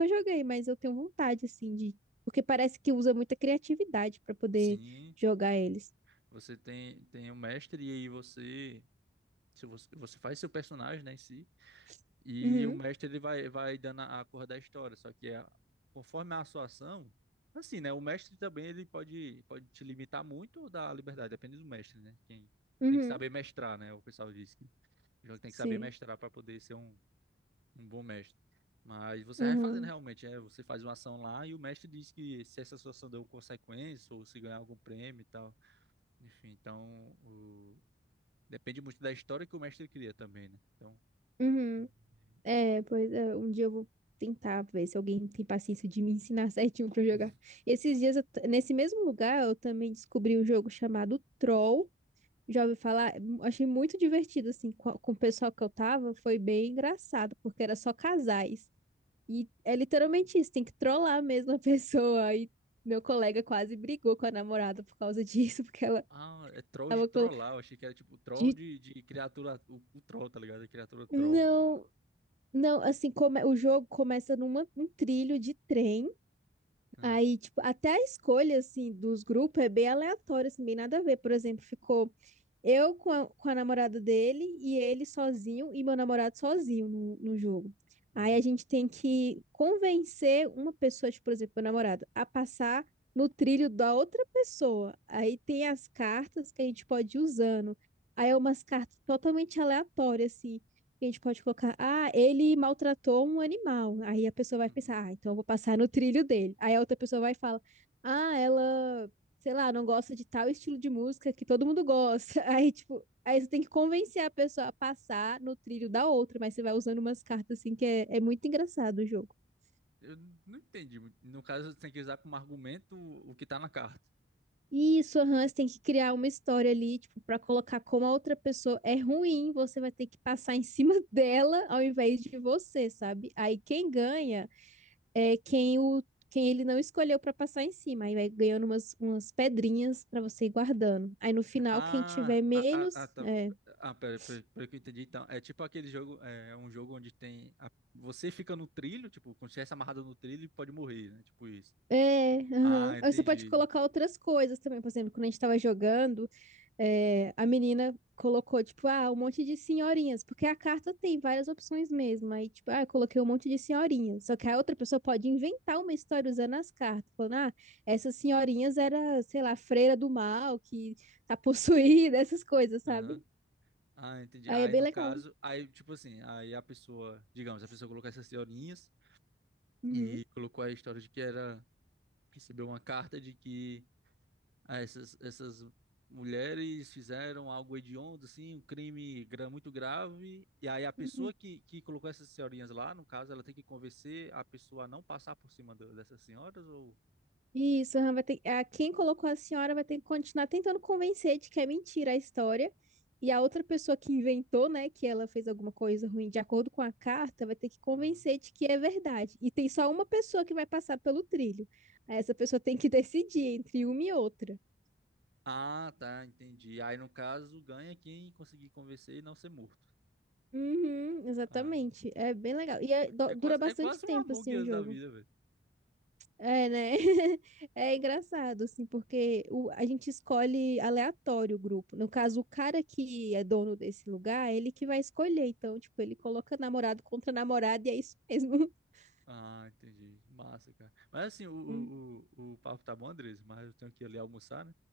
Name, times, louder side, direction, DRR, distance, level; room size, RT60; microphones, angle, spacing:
voice 1, 0.0-1.9 2.3-4.1 4.4-4.8 5.2-5.9 11.9-12.0 12.4-12.8 22.8-23.2 25.6-25.9 29.4-29.9 41.4-41.9 42.4-43.8 44.2-51.9 52.5-58.6 59.3-62.5 62.9-66.0 66.9-67.3 68.4-68.5 71.1-71.8 72.5-76.1 77.0-82.1 82.6-87.7 88.2-92.8 93.2-97.7 98.2-100.6 101.0-107.6 108.0-109.1 109.5-119.3 124.7-127.0 127.3-134.8 135.1-136.0 136.3-142.9 143.2-143.5 151.9-170.9 171.3-173.2 174.5-175.1 179.8-180.2 191.2-191.3 197.5-202.7 203.2-207.5 207.9-211.7 212.1-214.6 220.5-224.9 226.4-238.7 241.7-241.9, right 2 dB, 40° right, 0.9 m, -30 dB
voice 2, 4.6-5.1 6.3-8.8 9.6-11.9 12.2-15.5 15.9-17.1 17.5-22.5 22.9-24.7 25.2-27.0 27.7-28.3 28.8-35.8 36.2-37.8 38.5-41.0 47.1-47.3 66.1-71.5 77.0-77.2 88.1-88.3 120.0-124.0 141.7-143.3 143.7-147.7 147.9-151.7 152.6-153.6 172.9-173.2 174.0-178.9 179.9-181.6 182.3-183.8 184.7-185.7 186.1-196.9 207.9-208.1 215.5-219.7 221.5-221.8 223.4-225.2 239.3-244.7, right 2 dB, 80° right, 3.0 m, -43 dB
open air
head